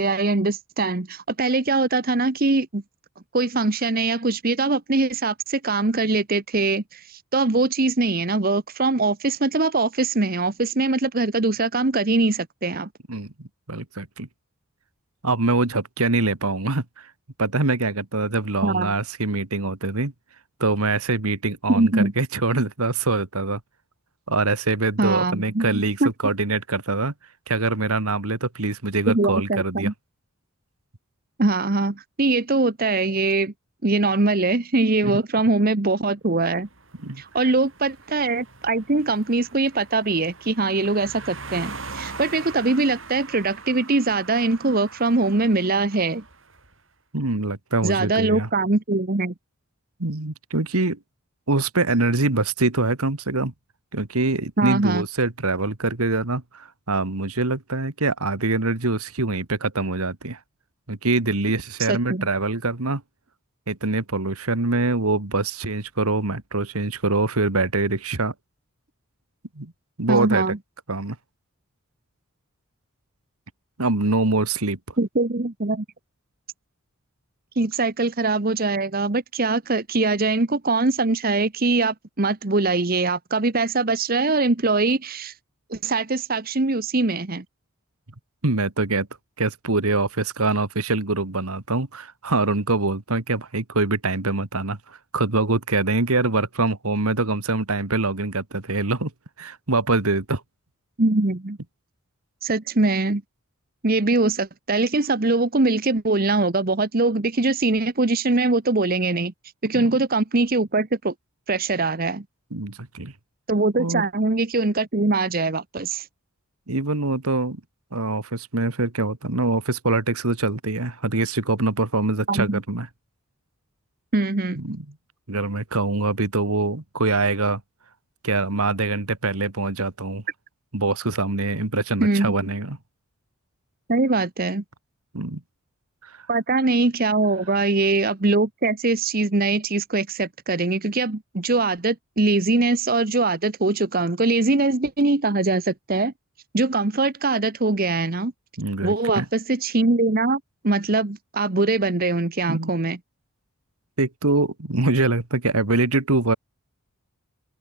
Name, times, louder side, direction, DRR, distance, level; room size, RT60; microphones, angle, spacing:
voice 1, 0.0-2.8 3.3-12.9 18.6-18.9 21.7-22.1 25.0-26.1 29.1-29.9 31.4-33.5 33.8-36.7 37.2-46.2 47.8-49.3 54.6-55.0 61.9-62.3 70.1-70.6 75.0-75.8 77.6-85.3 85.7-87.4 101.0-101.6 102.4-103.2 103.8-109.3 109.6-111.1 111.5-112.2 113.5-116.1 122.3-122.6 124.1-124.8 132.0-132.3 133.9-134.6 136.3-146.1 146.5-148.3 148.8-153.0, right 3 dB, 40° right, 1.1 m, -22 dB
voice 2, 13.1-14.3 15.2-17.1 17.4-20.1 20.6-23.6 24.3-27.1 27.5-29.9 35.0-35.2 37.0-37.2 47.1-48.5 50.0-51.0 51.5-53.5 53.9-60.4 60.9-63.0 63.7-68.3 69.6-69.7 70.0-70.6 70.9-71.2 73.8-74.8 88.4-89.1 89.4-99.1 99.4-100.4 109.7-109.9 112.5-113.1 113.8-114.1 116.7-117.6 117.9-122.9 124.6-124.9 125.3-127.6 128.2-130.2 130.7-132.8 135.1-135.4 136.0-136.2 148.6-149.3 152.5-152.7 154.0-156.4, right 3 dB, 85° right, 2.1 m, -24 dB
sound 1, 36.4-46.7, right 4 dB, 60° right, 6.6 m, -42 dB
open air
head